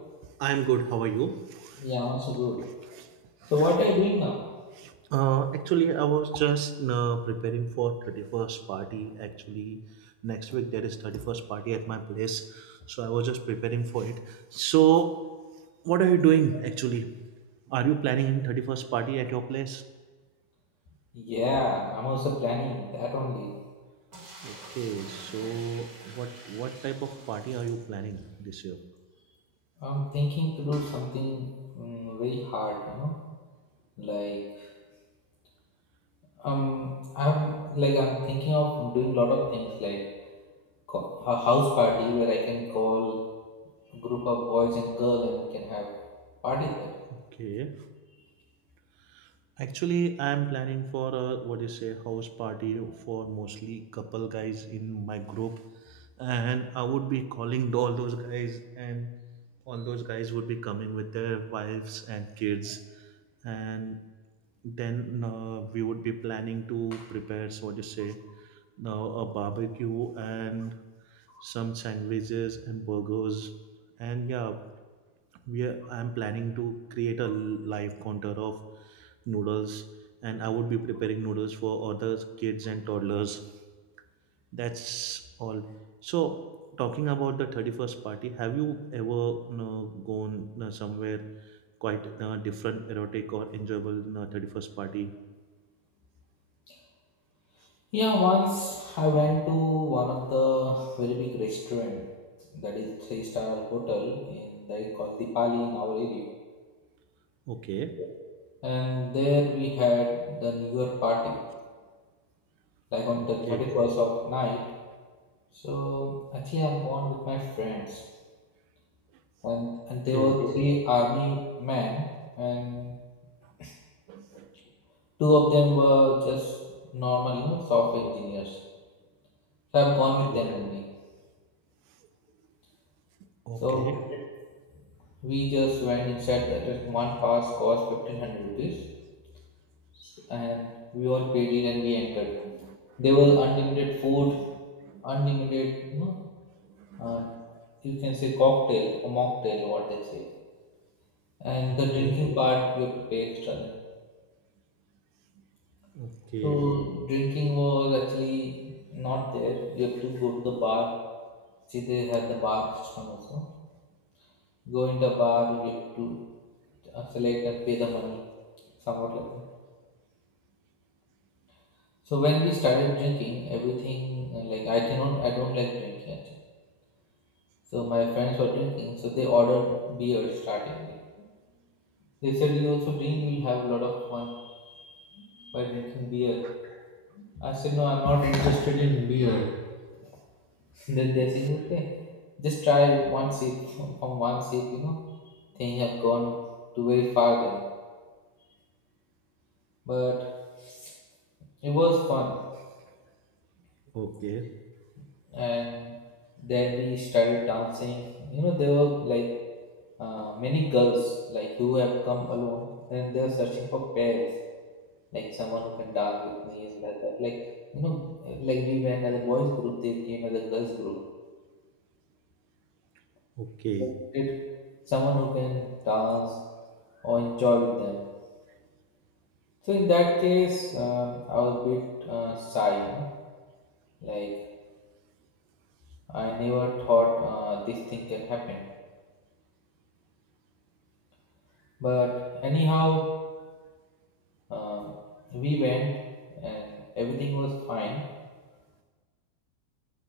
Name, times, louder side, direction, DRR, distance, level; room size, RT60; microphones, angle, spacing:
voice 1, 0.4-1.9 2.9-3.1 3.4-3.7 4.8-15.1 15.8-17.1 17.7-19.8 24.4-28.8 47.1-47.8 49.1-49.3 49.6-55.6 55.9-59.1 59.7-62.8 63.4-64.0 64.6-68.2 68.8-70.8 71.4-73.5 74.0-74.6 75.5-78.6 78.9-79.8 80.2-83.4 84.5-85.7 86.0-86.4 86.7-91.2 91.8-95.1 107.5-107.9 113.2-113.6 120.1-120.4 124.1-124.5 130.3-130.4 133.5-134.0 142.4-142.8 144.2-144.5 144.8-145.1 146.8-147.1 151.7-152.2 156.0-156.6 186.4-186.5 203.9-204.5 223.4-223.9, right 9 dB, 85° right, 10 dB, 3.1 m, -30 dB
voice 2, 1.8-2.6 3.5-4.4 21.1-23.5 29.8-31.5 31.8-33.1 34.0-34.7 36.4-40.0 40.9-43.2 43.9-45.9 46.4-46.9 71.3-71.4 97.9-102.0 102.5-106.2 108.6-111.4 112.9-114.6 115.5-118.0 119.4-122.1 122.4-122.9 123.6-123.7 125.2-126.6 126.9-128.6 129.7-130.8 133.6-134.2 135.2-138.8 140.0-142.3 143.0-144.4 145.0-146.2 147.0-147.3 147.8-150.2 151.4-153.7 156.4-160.9 161.7-162.7 162.9-163.4 164.7-166.2 166.9-168.2 168.9-169.4 172.1-176.2 177.7-180.9 182.2-184.8 185.4-186.4 187.4-189.4 190.8-191.9 192.4-195.0 195.6-196.3 196.8-197.6 199.9-200.3 200.6-200.9 201.6-202.3 205.3-205.9 206.4-209.3 210.0-212.6 212.9-214.2 215.1-217.4 217.7-220.9 223.8-223.9 224.1-224.3 224.9-226.4 227.0-228.0 229.7-233.0 234.0-234.3 236.1-238.6 241.8-242.1 242.4-243.0 244.5-244.9 245.3-245.9 246.4-248.0, left 2 dB, 80° left, -1 dB, 2.1 m, -27 dB
sound 1, 24.1-28.3 28.6-28.7 29.0-29.1 30.7-31.1, right 2 dB, 50° right, 1.0 m, -47 dB
14.5 x 7.1 x 5.5 m, 1.4 s
omnidirectional pair, 5.7 m